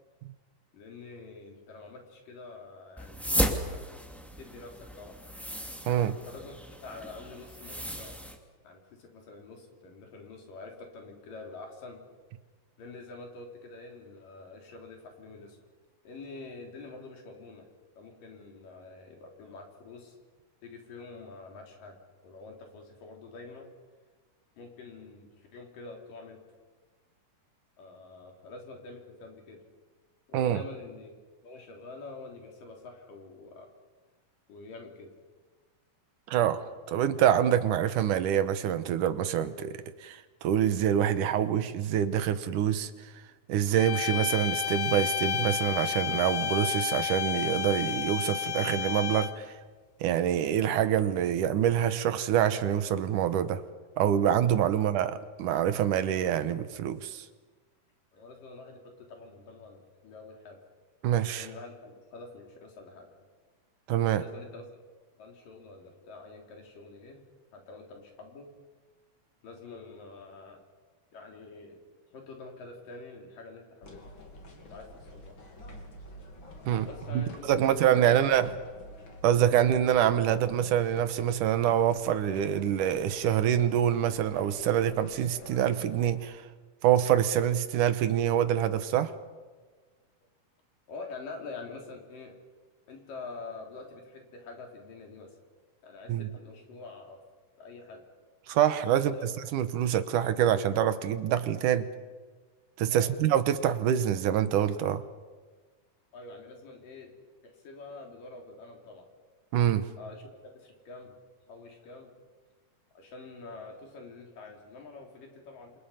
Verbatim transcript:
لان انت لو ما عملتش كده يعني تدي نفسك ضعف. امم لازم تشوف على الاقل نص من الضعف، يعني تكسب مثلا النص داخل النص، وعرفت اكتر من كده يبقى احسن. لان زي ما انت قلت كده ايه القشره بدل يدفع في اليوم الاسود، لان الدنيا برضه مش مضمونه، فممكن يبقى في يوم معاك فلوس تيجي في يوم ما معكش حاجه، ولو انت في وظيفه برضه دايما ممكن في يوم كده تقع منك. آه فلازم تعمل الحساب دي كده، امم ودايما ان هو شغاله هو اللي بيحسبها صح و... ويعمل كده. اه طب انت عندك معرفة مالية مثلا، تقدر مثلا ت- تقول ازاي الواحد يحوش، ازاي يدخر فلوس، ازاي يمشي مثلا ستيب باي ستيب مثلا عشان او بروسيس عشان يقدر يوصل في الاخر لمبلغ؟ يعني ايه الحاجة اللي يعملها الشخص ده عشان يوصل للموضوع ده، او يبقى عنده معلومة معرفة مالية يعني بالفلوس؟ هو لازم الواحد يحط طبعا قدام هدف، دي اول حاجه، ماشي. لان الواحد هدف مش هيوصل لحاجه. تمام. لازم انت مثلا كان شغل ولا بتاع ايا كان الشغل ايه، حتى لو انت مش حابه، لازم آه، يعني تحط قدامك هدف تاني للحاجة اللي انت حاببها وعايز توصل لها. مم. بس انت يعني قصدك ممكن مثلا يعني تبقى انا، قصدك يعني ان انا اعمل هدف مثلا لنفسي، مثلا انا اوفر ال- الشهرين دول مثلا او السنه دي خمسين ستين الف جنيه، فاوفر السنه دي ستين الف جنيه، هو ده الهدف صح؟ اه يعني لا لا، يعني مثلا ايه، انت دلوقتي بتحب حاجة في الدنيا دي مثلا، يعني عايز مم. تفتح مشروع في أي حاجة، صح، لازم فانت تستثمر فلوسك صح كده عشان تعرف تجيب دخل تاني، اه تستثمرها وتفتح بيزنس زي ما انت قلت. اه. ايوه يعني لازم ايه تحسبها بالورقة وبالقلم طبعا. امم آه شوف انت هتصرف كام، تحوش كام، عشان آه، توصل للي انت عايزه. انما لو فضلت طبعا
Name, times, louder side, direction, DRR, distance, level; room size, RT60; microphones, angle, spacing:
voice 1, 0.7-3.9 4.4-5.2 6.0-8.2 8.6-12.0 12.8-15.6 16.0-17.7 18.0-20.2 20.6-22.0 22.2-23.7 24.6-26.4 27.8-29.6 30.3-31.2 31.4-33.7 34.5-35.1 54.7-54.8 58.1-60.6 61.4-63.2 64.1-64.6 65.2-67.2 67.5-68.5 69.4-70.6 71.1-71.8 72.1-74.1 74.7-75.4 76.9-78.4 90.9-92.4 92.9-95.4 95.8-97.2 97.6-98.0 98.9-99.3 102.9-103.2 106.1-107.2 107.4-109.1 110.0-111.2 111.5-112.1 112.9-115.8, left 3 dB, 85° left, 2 dB, 5.1 m, -46 dB
sound 1, 3.0-8.3, equal, ahead, 2.0 m, -34 dB
voice 2, 5.9-6.2 30.3-30.6 36.3-42.9 43.5-49.5 50.0-53.6 54.0-57.3 61.0-61.5 63.9-64.2 76.7-76.9 77.1-78.5 79.2-86.4 86.8-89.1 96.1-96.3 98.5-101.9 102.8-105.0 109.5-109.9, right 10 dB, 75° right, 12 dB, 2.6 m, -26 dB
sound 2, 43.7-49.5, left 9 dB, 65° left, 2.1 m, -31 dB
sound 3, 73.8-86.2, left 1 dB, 40° left, 3.5 m, -48 dB
28.5 x 25.5 x 5.7 m, 1.4 s
omnidirectional pair, 3.8 m